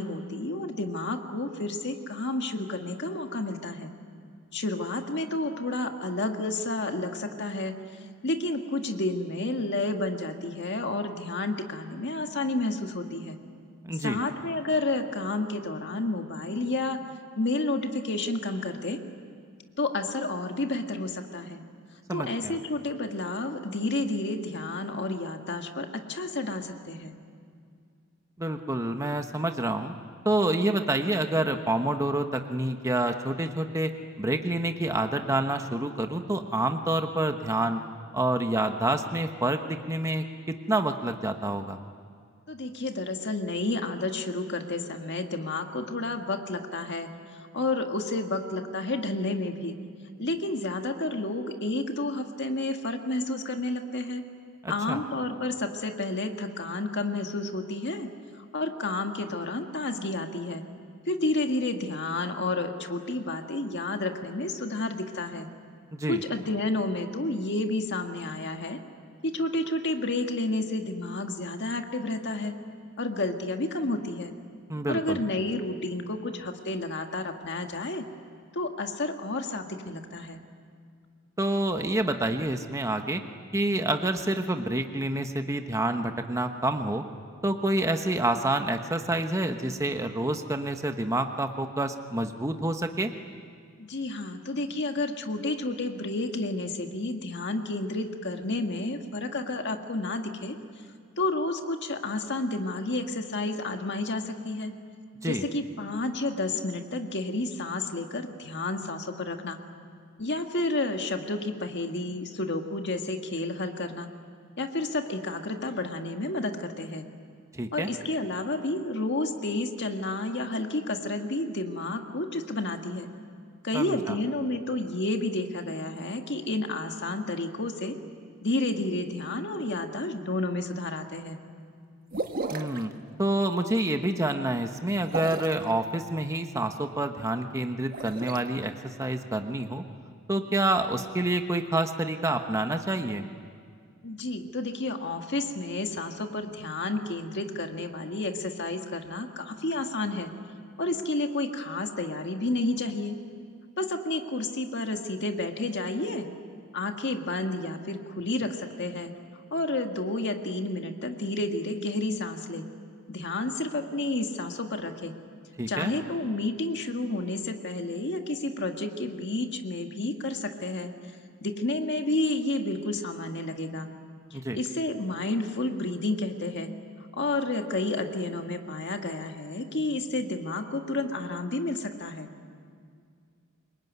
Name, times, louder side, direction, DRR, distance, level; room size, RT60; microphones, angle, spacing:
voice 1, 0.0-3.9 4.5-7.7 8.2-13.4 14.0-17.0 17.4-19.0 19.8-21.6 22.1-27.1 42.5-47.1 47.4-49.8 50.2-54.2 54.7-58.1 58.4-60.6 61.1-65.5 66.1-68.8 69.2-72.5 73.0-74.3 74.9-78.0 78.5-80.4 93.8-100.5 101.2-104.7 105.2-109.6 110.2-114.1 114.6-117.1 117.7-123.1 123.6-128.0 128.4-131.4 144.0-150.3 150.8-153.2 153.8-156.3 156.7-159.1 159.5-162.7 163.1-165.1 165.7-170.9 171.4-173.9 174.3-176.7 177.1-182.3, left 2 dB, 55° left, 5 dB, 1.7 m, -30 dB
voice 2, 13.8-14.2 22.1-22.6 28.4-29.9 30.2-33.9 34.2-37.8 38.1-41.8 54.6-55.0 65.9-66.2 74.7-75.2 81.4-83.2 83.5-87.0 87.4-93.1 105.2-105.4 117.5-117.9 123.7-124.2 132.5-132.9 133.2-138.7 139.0-139.8 140.3-143.2 165.6-165.9 174.3-174.6, right 1 dB, 15° right, 6 dB, 1.1 m, -28 dB
sound 1, 132.1-132.8 135.0-135.6 137.8-138.4, right 3 dB, 45° right, 1.3 m, -33 dB
26.0 x 22.5 x 9.5 m, 2.2 s
head